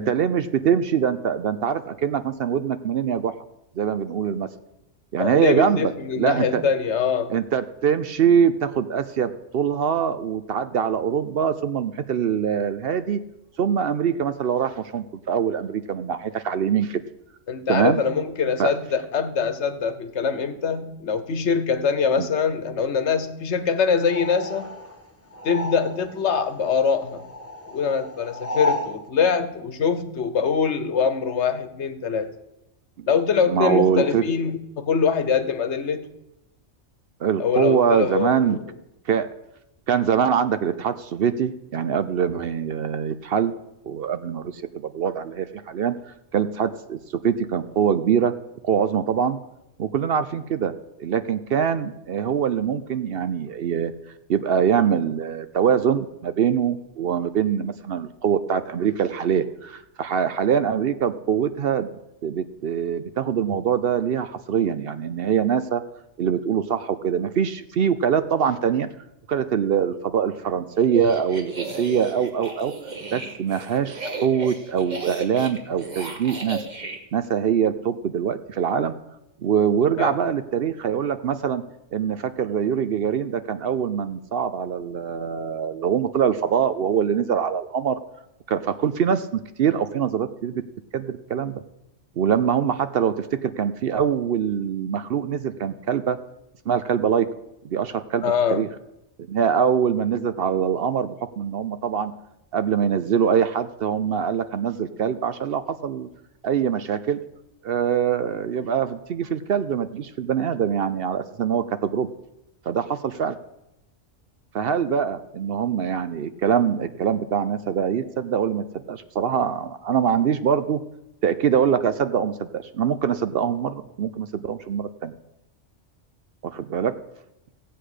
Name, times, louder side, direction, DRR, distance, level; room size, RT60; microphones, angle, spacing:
voice 1, 0.0-3.3 3.8-4.5 5.1-6.6 7.3-13.2 13.6-17.0 17.7-18.0 18.6-18.7 22.2-22.3 33.0-33.1 33.5-34.2 37.2-38.6 39.1-39.3 39.9-43.5 43.9-45.9 46.3-47.0 47.2-48.3 48.6-49.4 49.8-53.9 54.3-61.9 62.2-65.8 66.2-68.9 69.3-72.7 73.1-76.6 77.1-78.9 79.4-81.6 81.9-88.0 88.5-90.5 90.9-91.5 92.2-96.2 96.7-97.3 97.6-98.2 98.5-98.7 99.3-102.1 102.5-106.1 106.4-107.2 107.6-112.1 112.7-113.4 114.5-120.8 121.2-122.5 122.7-125.1 126.4-127.0, right 8 dB, 60° right, 12 dB, 0.7 m, -23 dB
voice 2, 5.2-7.3 17.5-24.7 25.4-27.2 27.7-32.3 33.1-36.1 37.4-38.6 80.0-80.2 98.2-98.7, left 6 dB, 70° left, 10 dB, 1.2 m, -23 dB
sound 1, 24.0-26.2 26.5-29.0, left 2 dB, 10° left, 1.2 m, -32 dB
sound 2, 70.8-77.0, right 3 dB, 40° right, 1.3 m, -34 dB
16.0 x 7.9 x 5.0 m, 0.90 s
omnidirectional pair, 1.2 m